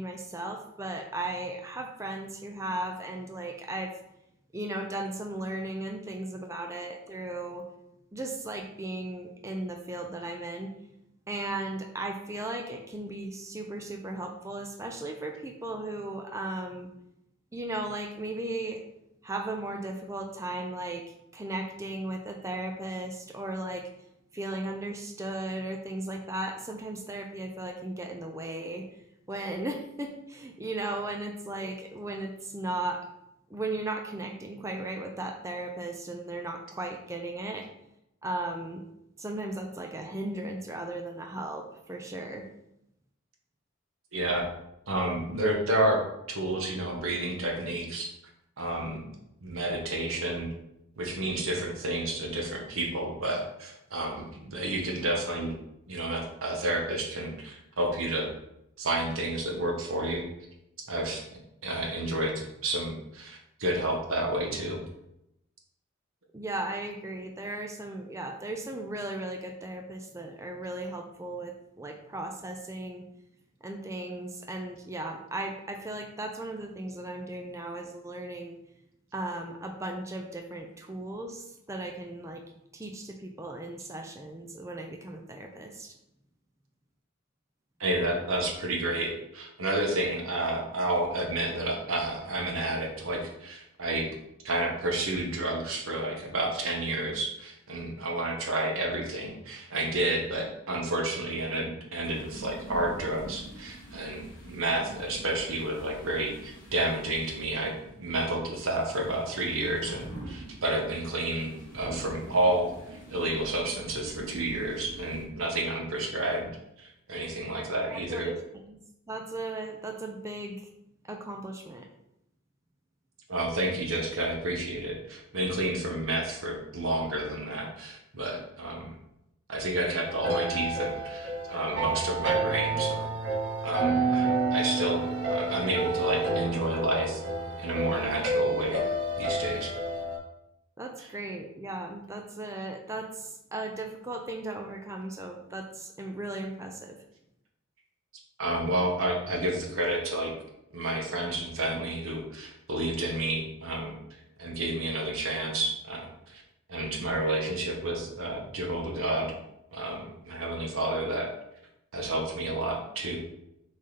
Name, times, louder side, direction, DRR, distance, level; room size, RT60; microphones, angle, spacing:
voice 1, 0.0-4.0 4.5-7.7 8.1-10.7 11.3-16.9 17.5-18.8 19.2-21.0 21.3-23.9 24.3-28.8 29.3-33.1 33.5-37.7 38.2-38.8 39.2-42.5 66.3-73.0 73.6-78.6 79.1-82.4 82.7-85.9 117.5-117.6 117.9-118.4 118.6-118.8 119.1-120.7 121.0-121.9 140.8-147.0, right 2 dB, 15° right, 4 dB, 0.5 m, -36 dB
voice 2, 44.1-44.4 44.9-46.0 46.3-48.1 48.6-49.0 49.4-50.5 51.0-55.6 55.9-58.3 58.8-60.2 60.9-61.2 61.6-64.8 87.8-94.1 94.4-116.5 116.8-118.3 123.3-128.9 129.5-133.1 133.6-137.2 137.6-138.8 139.2-139.7 141.0-141.1 148.4-150.3 150.7-153.9 154.4-156.4 156.7-159.3 159.7-161.3 161.9-163.2, right 1 dB, 90° right, 1 dB, 1.4 m, -30 dB
sound 1, 102.0-108.0 108.5-115.2, right 1 dB, 20° left, 1.9 m, -45 dB
sound 2, 130.0-140.2, right 2 dB, 60° right, 1.6 m, -29 dB
6.3 x 4.1 x 4.1 m, 0.82 s
head